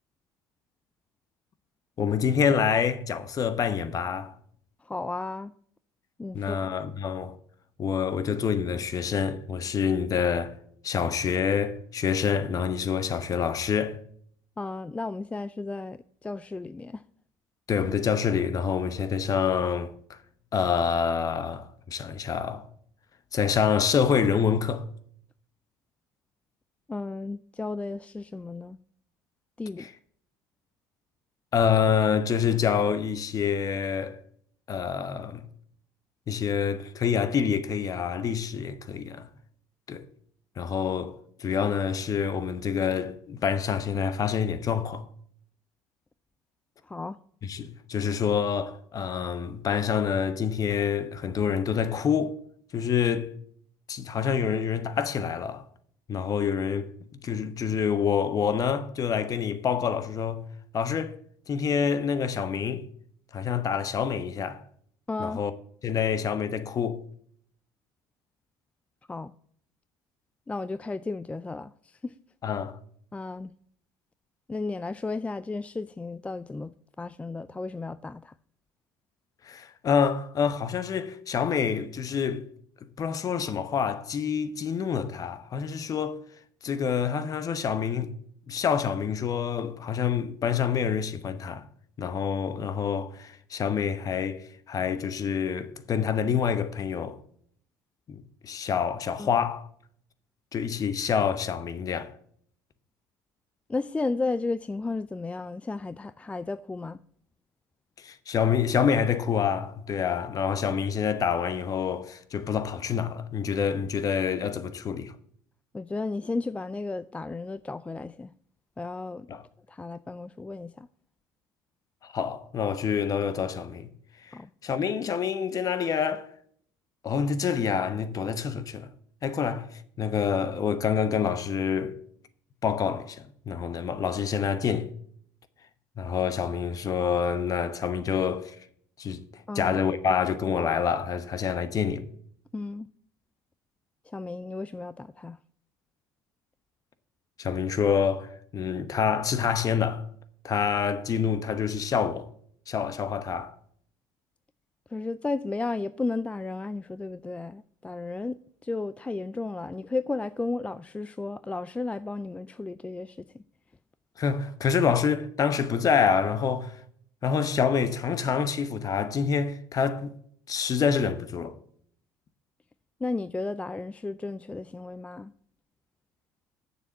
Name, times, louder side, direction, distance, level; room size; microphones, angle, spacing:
voice 1, 2.0-4.4 6.3-7.4 7.8-10.6 10.8-14.0 17.7-20.2 20.5-22.7 23.3-24.9 29.8-29.9 31.5-34.2 34.7-35.5 36.3-39.3 39.9-40.1 40.6-45.1 47.4-52.4 52.7-53.3 53.9-55.7 56.1-56.9 57.2-60.5 60.7-61.2 61.5-62.8 63.3-64.6 65.2-65.5 65.8-67.0 72.4-72.8 79.4-82.5 83.0-86.2 86.6-88.1 88.5-91.7 92.0-97.2 98.1-99.7 100.5-102.1 108.0-115.1 119.3-119.4 122.0-123.9 124.2-126.3 127.0-128.9 129.2-132.0 132.6-134.9 136.0-138.6 139.0-142.1 147.4-150.1 150.4-152.3 152.7-153.5 164.2-166.8 167.2-170.1 170.5-171.6, left 7 dB, 40° left, 0.9 m, -27 dB
voice 2, 4.8-5.5 6.2-6.6 14.6-17.0 26.9-28.8 29.6-29.9 46.8-47.2 65.1-65.4 69.1-69.3 70.5-72.1 73.1-73.5 74.5-78.3 99.2-99.3 103.7-107.0 115.7-118.3 118.8-119.3 119.7-120.9 124.3-124.5 139.5-139.8 142.5-142.9 144.1-145.4 154.9-163.4 173.0-175.3, left 3 dB, 15° left, 0.4 m, -33 dB
7.0 x 6.9 x 7.1 m
supercardioid pair, 80°, 9 cm